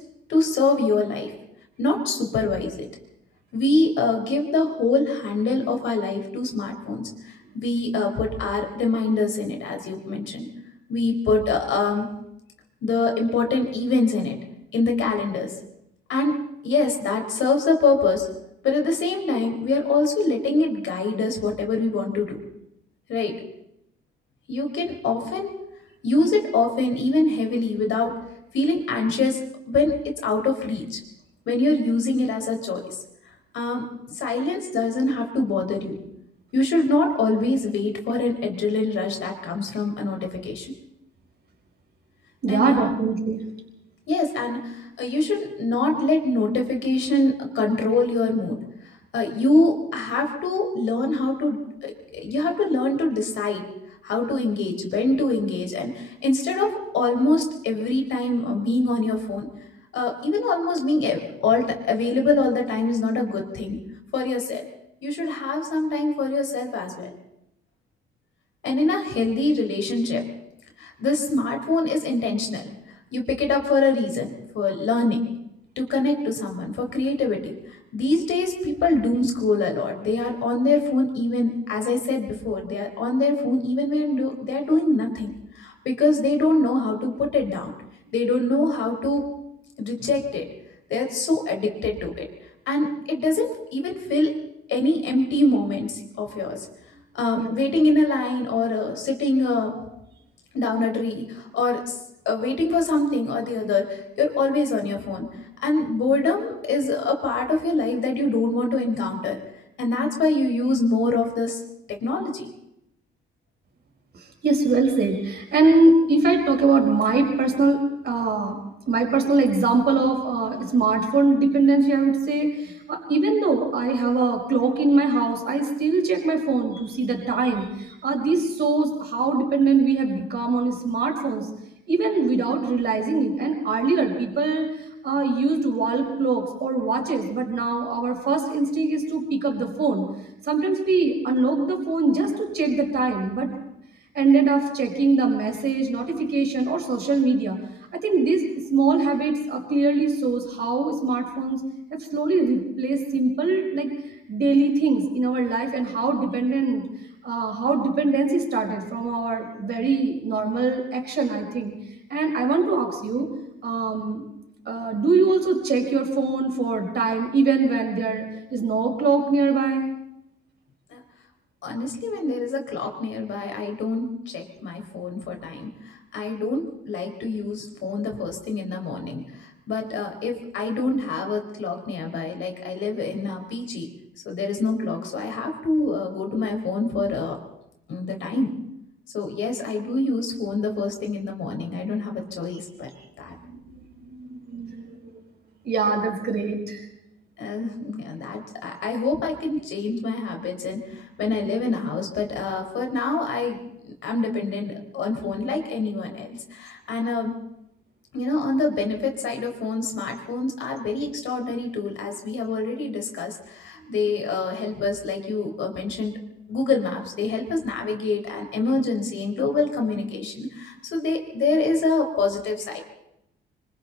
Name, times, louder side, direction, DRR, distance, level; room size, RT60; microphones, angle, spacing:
voice 1, 0.3-1.3 1.8-2.9 3.5-10.5 10.9-12.1 12.8-14.4 14.7-15.5 16.1-16.4 16.6-18.3 18.6-22.4 23.1-23.4 24.5-25.5 26.0-28.2 28.5-31.0 31.5-32.9 33.5-36.0 36.5-40.7 42.5-43.0 44.1-48.6 49.1-53.7 54.0-59.5 59.9-63.8 64.1-64.6 65.0-67.1 68.6-70.3 70.8-72.7 73.1-75.3 75.8-87.7 88.1-89.3 89.8-90.5 90.9-92.3 92.7-94.3 94.7-96.7 97.1-99.8 100.5-102.0 102.3-105.4 105.6-109.4 109.8-111.6 111.9-112.5 170.9-171.0 171.6-183.9 184.2-187.4 187.9-188.5 189.1-192.9 193.2-193.3 197.4-207.3 208.1-216.1 216.5-222.8, left 3 dB, 75° left, 4 dB, 4.3 m, -24 dB
voice 2, 42.4-43.4 97.4-97.5 114.4-118.6 118.9-131.5 131.9-140.0 140.5-143.5 144.1-147.6 148.0-148.4 148.7-151.6 152.1-153.9 154.3-156.8 157.2-161.7 162.1-163.3 163.6-164.2 164.6-168.2 168.5-169.9 193.5-193.8 194.1-195.2 195.6-196.8 213.8-213.9, right 3 dB, 55° right, 1 dB, 4.8 m, -22 dB
26.0 x 25.0 x 4.1 m, 0.82 s
cardioid pair, 90°, 20 cm